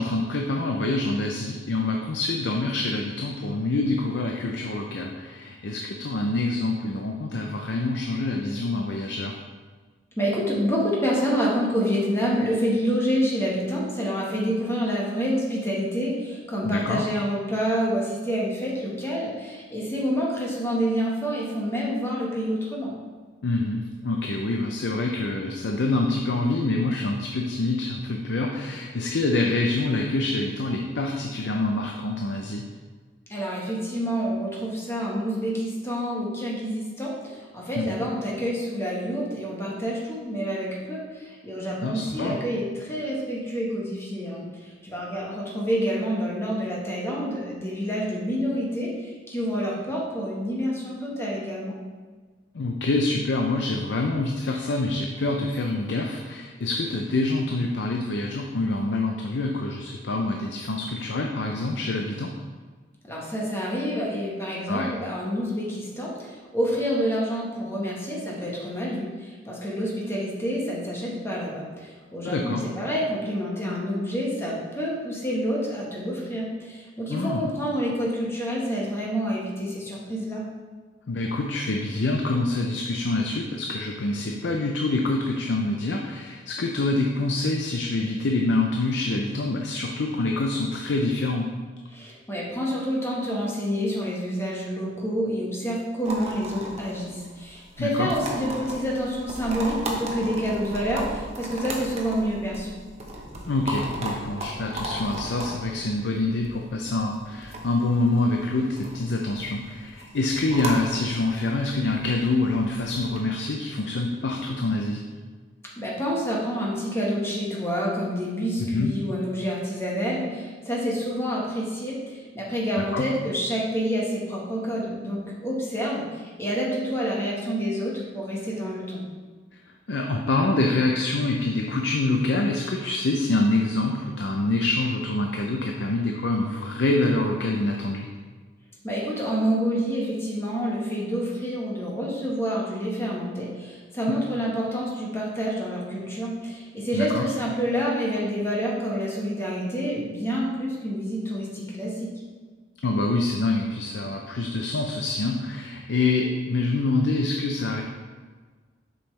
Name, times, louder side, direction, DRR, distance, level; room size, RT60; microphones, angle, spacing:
voice 1, 0.0-9.3 16.6-17.0 23.4-32.6 37.8-38.1 41.8-42.4 52.5-62.3 64.7-64.9 72.3-72.6 77.1-77.5 81.1-91.5 97.8-98.1 103.5-115.0 118.6-118.9 122.9-123.1 129.9-138.1 146.9-147.3 152.8-157.8, left 2 dB, 70° left, 2 dB, 0.5 m, -26 dB
voice 2, 10.2-22.9 33.3-51.7 63.0-80.4 91.9-102.8 115.8-129.0 138.8-152.1, equal, 15° left, -4 dB, 1.4 m, -28 dB
sound 1, 96.0-113.2, right 1 dB, 35° right, 1.0 m, -36 dB
7.0 x 5.6 x 3.2 m, 1.4 s
head